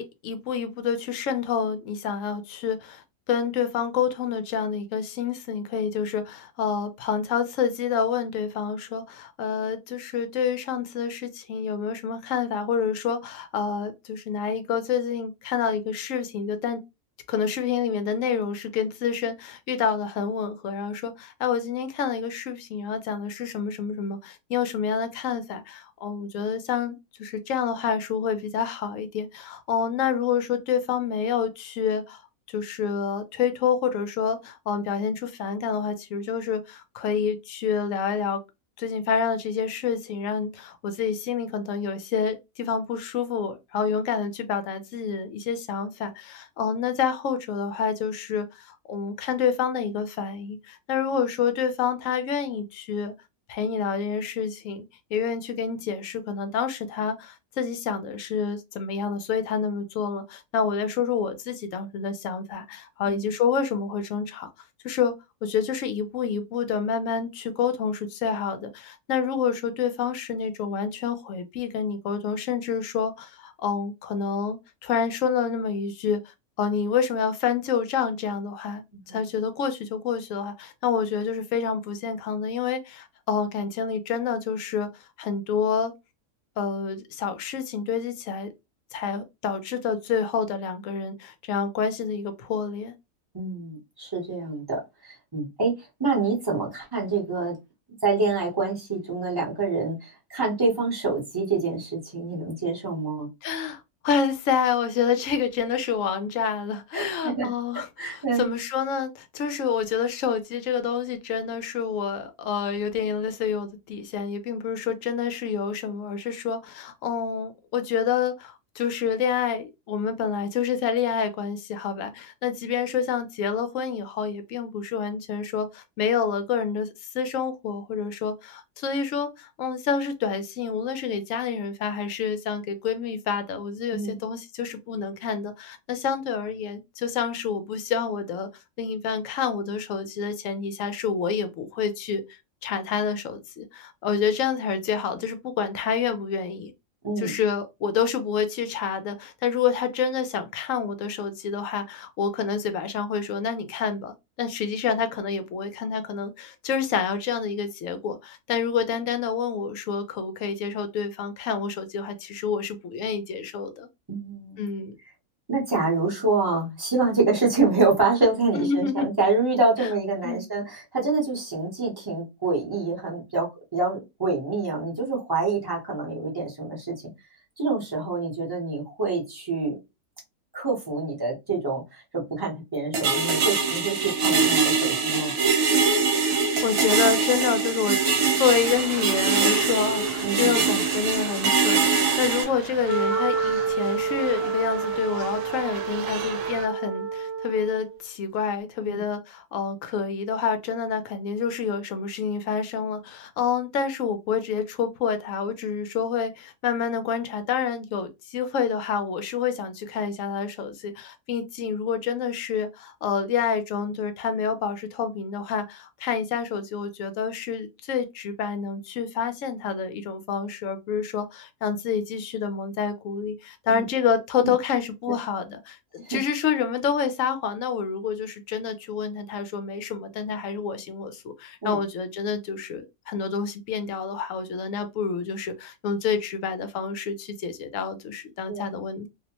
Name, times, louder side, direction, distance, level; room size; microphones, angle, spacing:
voice 1, 0.0-16.8 17.3-32.2 32.5-38.4 38.8-53.1 53.5-54.8 55.1-64.5 64.8-65.2 65.4-76.2 76.6-78.8 79.1-84.9 85.2-85.9 86.6-88.5 88.9-92.9 103.4-126.9 127.1-138.5 138.8-142.2 142.6-146.7 147.2-163.9 164.6-165.0 168.5-169.1 169.8-169.9 170.2-170.5 186.1-188.0 188.3-239.1, left 7 dB, 70° left, 0.9 m, -28 dB
voice 2, 93.3-95.7 96.0-97.6 98.0-103.3 106.9-107.5 108.0-108.5 133.9-134.2 147.0-147.3 164.1-164.6 165.5-176.9 177.6-179.8 180.5-185.3 190.2-190.7 198.8-199.0 223.7-223.8 224.4-224.5 225.1-225.2 226.0-226.2 231.6-231.8 238.5-238.6, right 3 dB, 20° right, 0.7 m, -26 dB
sound 1, 182.9-192.4, right 5 dB, 65° right, 1.2 m, -23 dB
sound 2, 188.5-196.7, right 7 dB, 85° right, 1.1 m, -38 dB
Wind instrument woodwind instrument, 192.8-197.9, right 5 dB, 30° left, 0.7 m, -28 dB
2.7 x 2.1 x 2.8 m
omnidirectional pair, 1.6 m